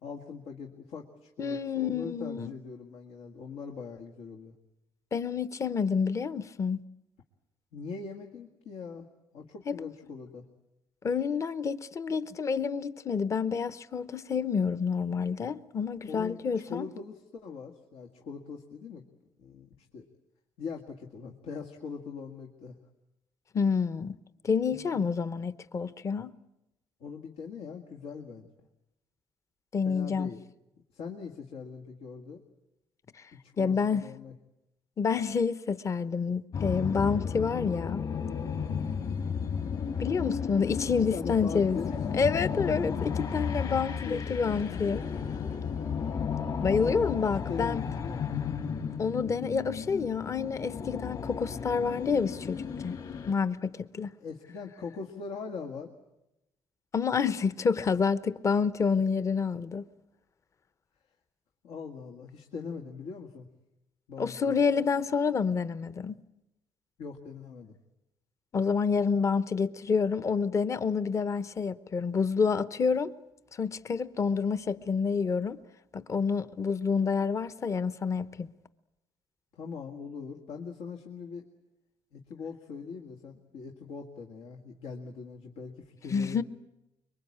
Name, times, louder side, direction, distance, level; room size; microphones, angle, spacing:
voice 1, 0.0-4.5 7.7-9.1 9.3-10.4 16.1-19.0 19.4-20.1 20.6-22.8 27.0-28.5 29.8-30.4 30.9-32.4 33.3-34.3 40.0-40.5 41.0-42.4 44.1-44.8 46.7-48.3 54.2-55.9 61.6-63.5 64.1-64.6 67.0-67.7 79.5-81.5 82.1-86.4, left 5 dB, 85° left, 2.1 m, -41 dB
voice 2, 1.4-2.5 5.1-6.8 9.7-9.8 11.0-16.9 23.5-24.1 24.4-26.3 29.7-30.3 33.6-34.0 35.0-38.0 40.0-41.8 42.1-45.0 46.6-47.8 49.0-52.9 53.3-54.1 56.9-59.9 64.2-66.2 68.5-73.1 73.6-75.6 75.9-78.5 86.1-86.4, left 5 dB, 35° left, 0.9 m, -28 dB
In the belly of the beast, 36.5-53.3, left 6 dB, 55° left, 3.4 m, -33 dB
25.5 x 23.0 x 8.7 m
cardioid pair, 115°, 9 cm